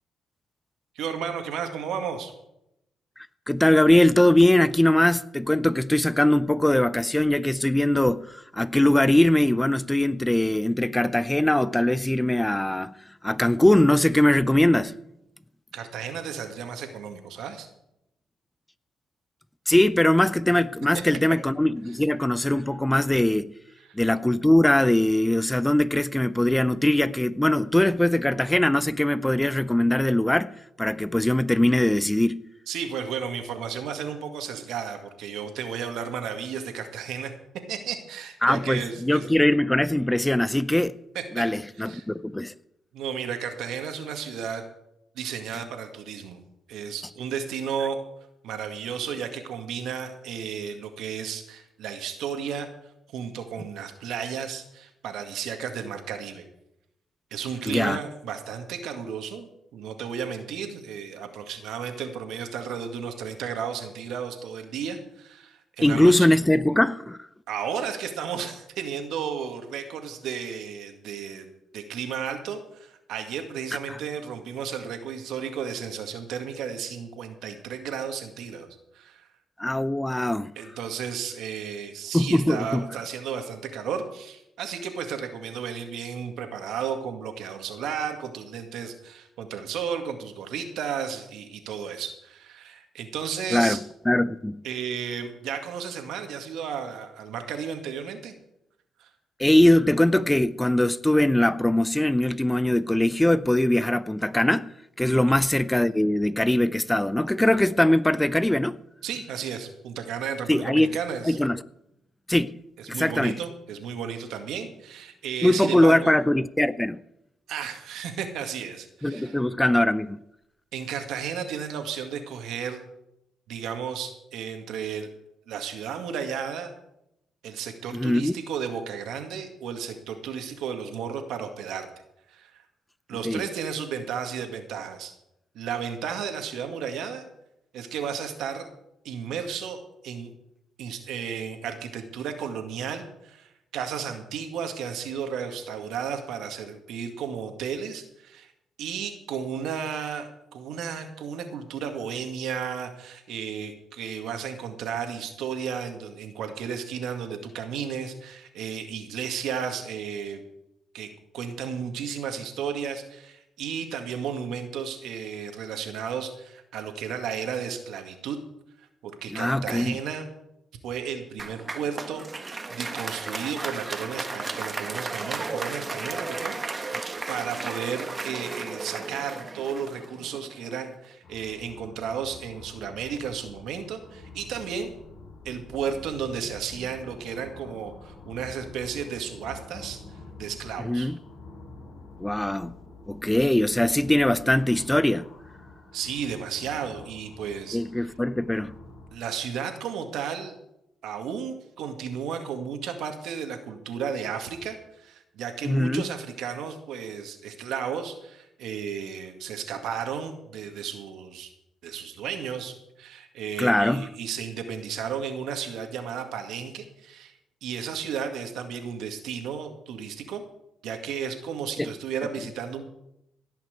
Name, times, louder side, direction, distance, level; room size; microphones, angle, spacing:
voice 1, 1.0-2.3 15.7-17.7 20.9-21.0 21.9-22.0 32.7-37.3 37.7-39.3 41.1-41.4 41.9-42.0 42.9-44.6 45.2-46.4 46.7-48.0 48.4-52.7 53.1-56.4 57.3-66.3 67.5-71.5 71.7-78.7 78.9-79.3 80.6-93.8 94.6-98.3 99.0-99.1 105.1-105.2 109.0-111.4 112.8-116.2 117.5-119.4 120.7-122.8 123.5-125.1 125.5-126.7 127.4-131.9 132.3-132.6 133.1-135.1 135.5-137.2 137.7-138.7 139.0-140.3 140.8-148.5 148.8-150.3 150.5-160.4 160.9-168.4 168.8-170.3 170.8-172.3 172.7-177.0 177.3-184.9 185.4-190.0 190.4-191.1 195.9-198.1 199.1-200.5 201.0-211.5 211.8-217.3 217.6-220.4 220.8-222.9, right 7 dB, 85° right, 2.0 m, -33 dB
voice 2, 3.5-12.9 13.2-15.0 19.7-23.5 24.0-30.5 30.8-32.4 38.4-41.0 41.3-42.5 57.7-58.0 65.8-67.3 73.9-74.0 79.6-80.5 82.1-82.9 93.5-93.8 94.1-94.6 99.4-104.7 105.0-108.8 110.5-110.9 111.2-111.6 112.3-112.5 112.9-113.4 115.4-117.0 119.0-120.2 127.9-128.3 133.2-133.4 169.3-170.0 190.8-191.2 192.2-192.7 193.1-195.3 197.7-198.7 205.6-206.0 213.6-214.1 221.8-221.9, left 1 dB, 10° left, 0.5 m, -21 dB
Applause, 171.4-180.7, right 3 dB, 30° right, 1.4 m, -34 dB
sound 1, 181.2-199.2, left 2 dB, 65° left, 5.1 m, -47 dB
17.0 x 5.9 x 9.0 m
cardioid pair, 90°, 0 cm